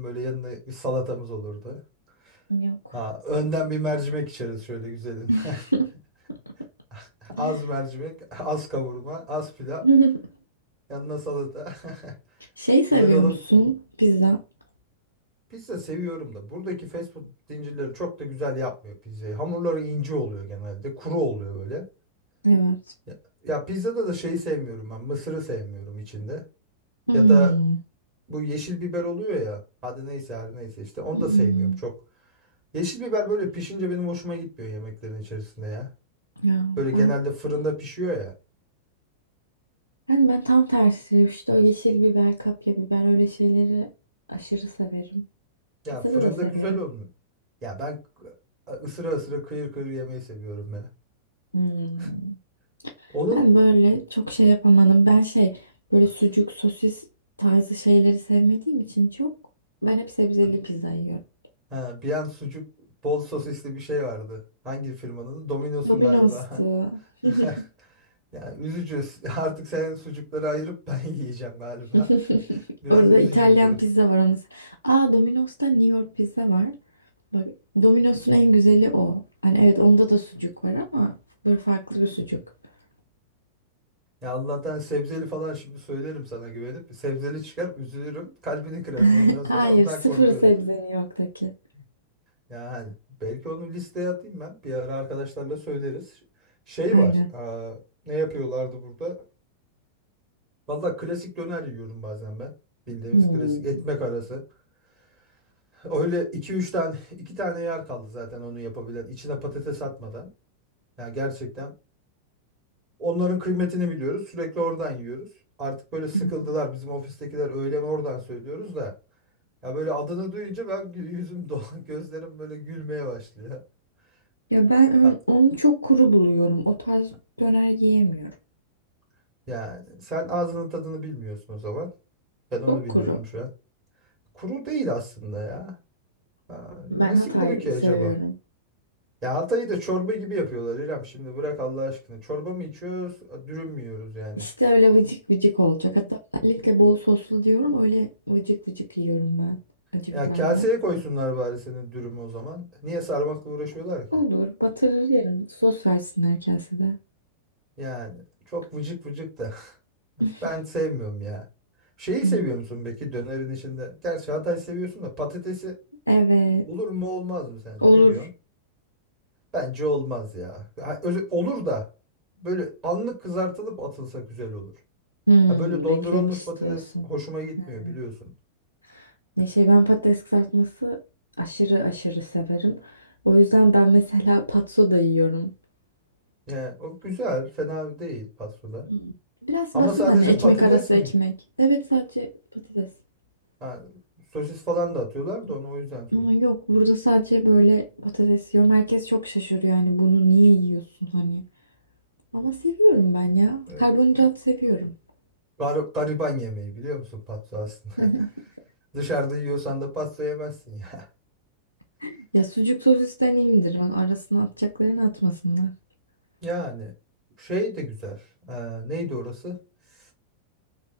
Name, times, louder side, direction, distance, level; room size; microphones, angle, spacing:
voice 1, 0.0-1.8 2.3-2.4 2.9-5.6 6.9-9.9 10.9-12.1 12.9-13.4 15.5-17.1 17.5-21.9 23.4-26.4 27.1-27.6 28.3-31.9 32.7-35.9 36.8-38.3 45.8-47.1 47.6-48.3 48.7-50.9 52.0-52.1 53.1-53.5 60.4-60.5 61.7-62.7 63.0-64.4 64.6-66.6 67.2-67.6 68.3-72.1 72.8-73.8 84.2-90.5 92.5-92.9 93.2-96.1 96.7-97.8 98.0-99.2 100.7-102.5 102.9-104.4 105.8-110.3 111.0-111.7 113.0-115.3 115.6-118.9 119.6-123.6 125.0-125.1 129.5-131.9 132.5-133.5 134.3-135.7 136.5-138.1 139.2-144.4 150.1-154.1 157.8-158.2 158.5-159.7 160.4-161.4 162.0-165.7 166.7-168.3 169.5-171.9 172.4-174.7 175.5-178.3 186.5-188.9 189.7-191.1 193.6-193.9 194.3-196.2 203.7-203.9 205.6-208.1 208.9-211.1 216.4-216.9 217.4-218.2 218.4-219.6, equal, 35° right, 1.9 m, -30 dB
voice 2, 5.3-5.9 7.3-7.5 9.8-10.2 12.6-14.4 22.4-22.8 27.1-27.8 31.1-31.8 36.4-37.1 40.1-43.9 44.3-45.2 46.0-46.8 51.5-52.4 53.4-55.6 55.9-57.0 57.4-59.3 59.8-61.2 65.8-67.5 71.9-72.6 72.9-76.8 77.3-81.2 81.4-82.4 89.0-91.5 96.9-97.3 103.1-103.7 116.1-116.3 124.5-128.3 132.7-133.2 136.9-137.6 137.8-138.3 144.4-149.6 149.9-150.7 154.1-157.0 160.2-160.4 162.2-162.4 166.1-166.7 167.8-168.3 175.3-176.3 176.6-177.0 177.8-177.9 178.9-179.0 179.4-181.0 181.4-182.9 183.2-185.5 188.9-189.1 189.4-191.3 191.6-192.9 196.1-200.8 201.1-201.4 202.3-204.9 208.0-208.3 212.0-215.7, right 2 dB, 90° left, 0.4 m, -20 dB
3.2 x 2.6 x 2.9 m
figure-of-eight pair, 90°, 0 cm